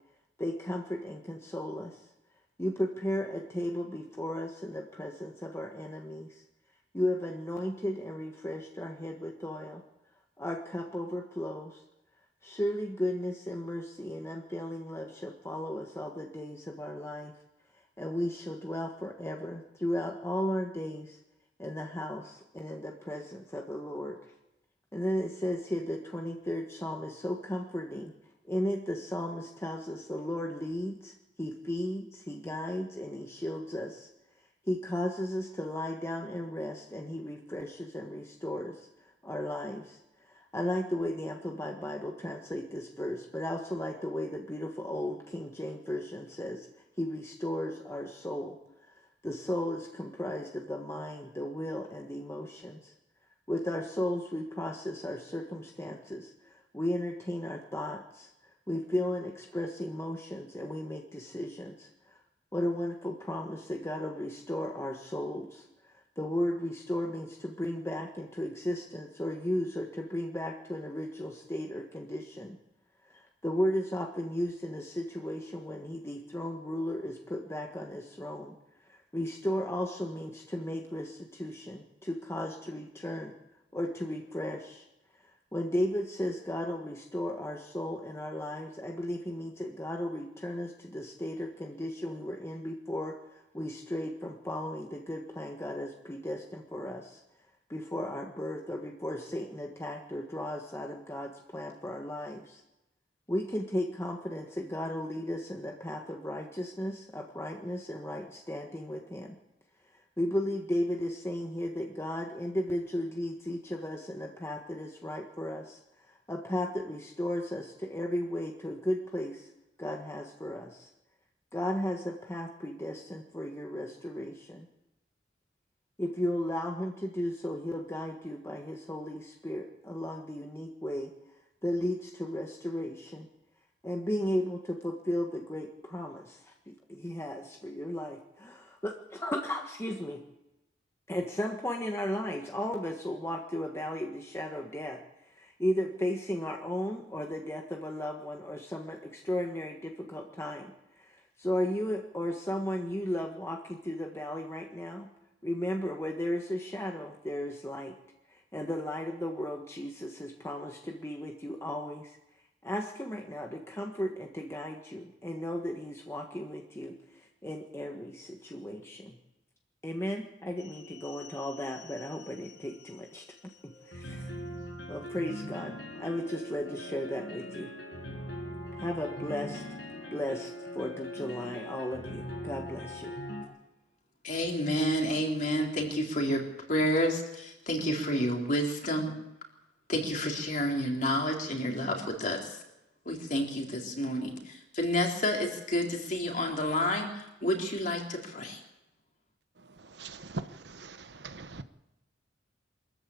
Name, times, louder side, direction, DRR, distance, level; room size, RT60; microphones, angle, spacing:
voice 1, 0.4-2.0 2.6-6.4 6.9-9.8 10.4-11.8 12.4-17.3 18.0-21.2 21.6-24.2 24.9-28.1 28.5-34.1 34.7-38.9 39.2-46.7 47.0-48.6 48.9-52.9 53.5-58.3 58.7-62.2 62.5-72.6 73.1-78.5 78.8-83.3 83.7-84.9 85.2-97.2 97.7-102.6 103.3-109.3 110.2-115.8 116.1-119.5 119.8-120.9 121.5-124.7 126.0-131.1 131.6-133.3 133.8-140.2 141.1-145.0 145.3-155.1 155.4-157.9 158.3-162.2 162.6-169.2 169.8-173.3 173.6-174.3 174.9-177.7 178.8-179.6 180.1-183.1, left 1 dB, 15° left, 2 dB, 1.4 m, -35 dB
sound 1, 170.6-183.4, equal, 70° left, 5.8 m, -42 dB
voice 2, 184.2-186.4 186.7-189.1 189.9-192.6 193.1-194.3 194.7-197.1 197.4-198.6, equal, 45° left, 1 dB, 3.9 m, -29 dB
voice 3, 200.0-200.4 200.7-201.0 201.2-201.6, right 3 dB, 70° right, 11 dB, 1.1 m, -39 dB
23.5 x 14.0 x 8.6 m, 0.91 s
head